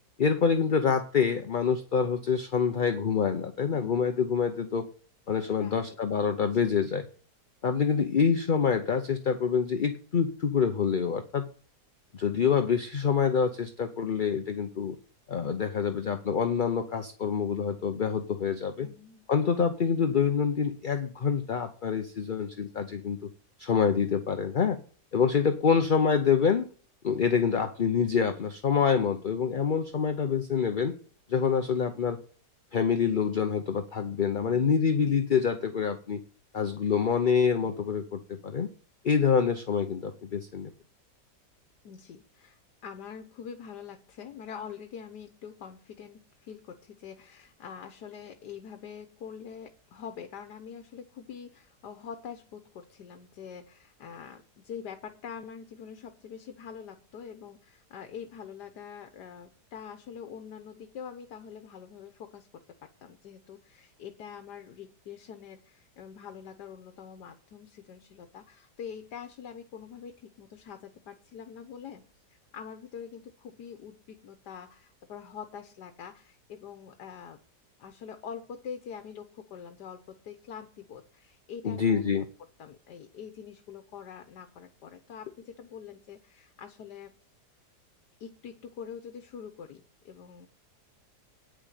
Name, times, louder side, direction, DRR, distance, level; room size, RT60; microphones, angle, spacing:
voice 1, 0.2-4.9 5.3-7.1 7.6-11.4 12.1-15.0 15.3-18.9 19.3-23.2 23.6-24.8 25.1-26.7 27.0-30.9 31.3-32.2 32.7-36.2 36.5-38.7 39.0-40.7 81.6-82.2, left 6 dB, 45° left, 8 dB, 0.7 m, -26 dB
voice 2, 3.7-4.1 5.5-6.0 6.5-6.7 18.8-19.2 34.4-34.8 41.8-77.4 77.8-87.1 88.2-90.5, left 7 dB, 80° left, 7 dB, 1.6 m, -45 dB
9.4 x 6.3 x 8.3 m, 0.42 s
omnidirectional pair, 1.8 m